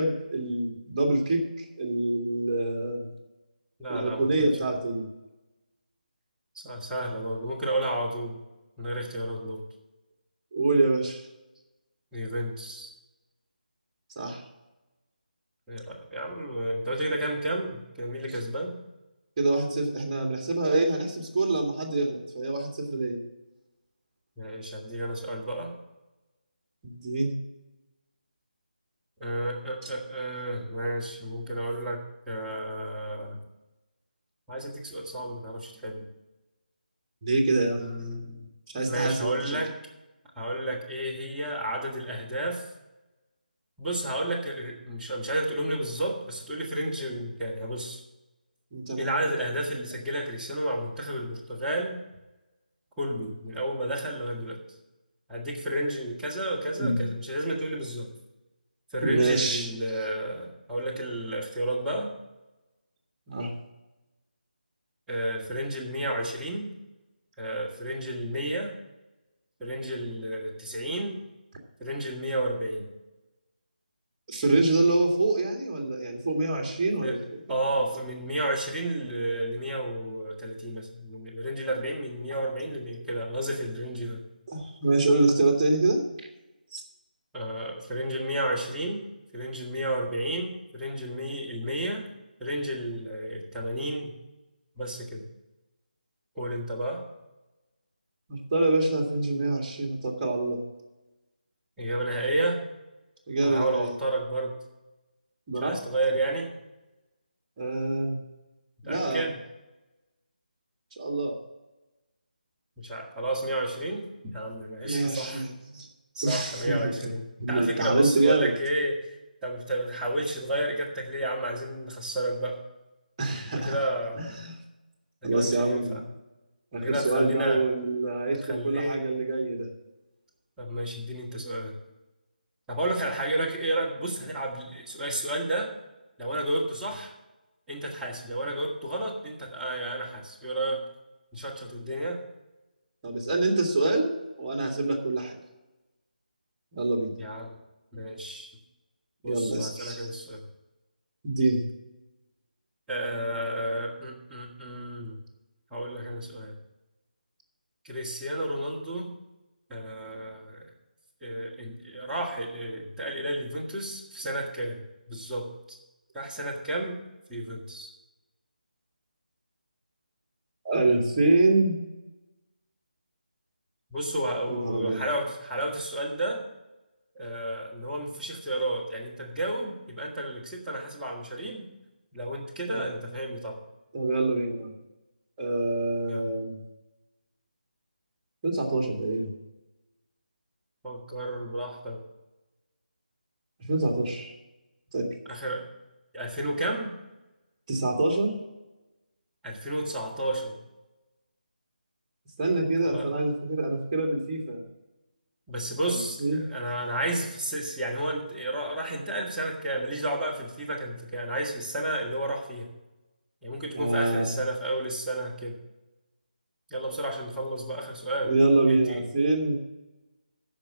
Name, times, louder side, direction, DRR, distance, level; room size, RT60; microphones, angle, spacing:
voice 1, 0.0-1.4 1.8-3.1 3.9-5.0 10.5-11.2 14.2-14.4 19.4-23.2 26.8-27.4 37.2-37.8 38.7-39.6 48.7-49.1 56.8-57.0 59.0-59.7 63.3-63.5 74.3-77.4 84.5-86.0 86.7-86.8 98.3-100.6 103.3-103.9 105.5-105.8 107.6-108.2 108.8-109.3 111.0-111.3 114.8-115.9 116.2-116.9 117.4-118.5 123.2-123.8 124.2-124.5 125.2-126.0 126.7-129.7 143.0-145.4 146.7-147.1 149.2-150.1 151.2-151.6 170.6-171.8 174.5-175.0 182.6-182.8 183.9-184.7 185.4-186.6 188.4-189.3 193.7-194.3 194.9-195.1 197.7-198.3 202.4-204.6 205.9-206.5 213.7-214.3 218.2-219.6, right 2 dB, 25° right, -2 dB, 2.2 m, -26 dB
voice 2, 3.8-4.7 6.6-8.4 8.8-9.6 12.1-12.9 15.7-18.8 24.4-25.7 29.2-33.4 34.5-36.1 37.8-38.5 38.9-39.7 40.4-42.6 43.8-48.0 49.0-52.0 53.0-54.6 55.3-58.1 58.9-62.1 65.1-66.7 67.4-68.7 69.6-71.2 71.8-72.9 77.0-77.2 77.5-84.2 87.3-89.0 89.3-92.1 92.4-94.1 94.8-95.2 96.4-97.0 101.8-102.6 103.4-104.5 105.6-106.5 108.8-109.4 112.8-115.4 116.1-119.2 119.4-122.6 123.6-124.4 125.3-126.0 126.8-127.6 128.3-129.0 130.6-131.7 132.7-135.7 136.2-137.1 137.7-140.8 141.3-142.2 147.2-147.6 147.9-148.5 149.2-150.4 152.9-155.2 155.7-156.6 157.8-159.1 159.7-160.7 161.2-164.8 165.1-165.5 166.1-167.0 167.3-167.9 173.9-176.4 177.2-181.7 182.1-183.6 186.1-186.3 190.8-192.0 195.3-195.7 196.1-196.9 199.4-200.6 202.8-203.1 205.5-212.7 213.4-215.6 216.7-218.4 218.7-219.0, right 1 dB, 5° right, -7 dB, 1.9 m, -31 dB
13.0 x 5.2 x 7.3 m, 1.0 s
figure-of-eight pair, 155°, 5 cm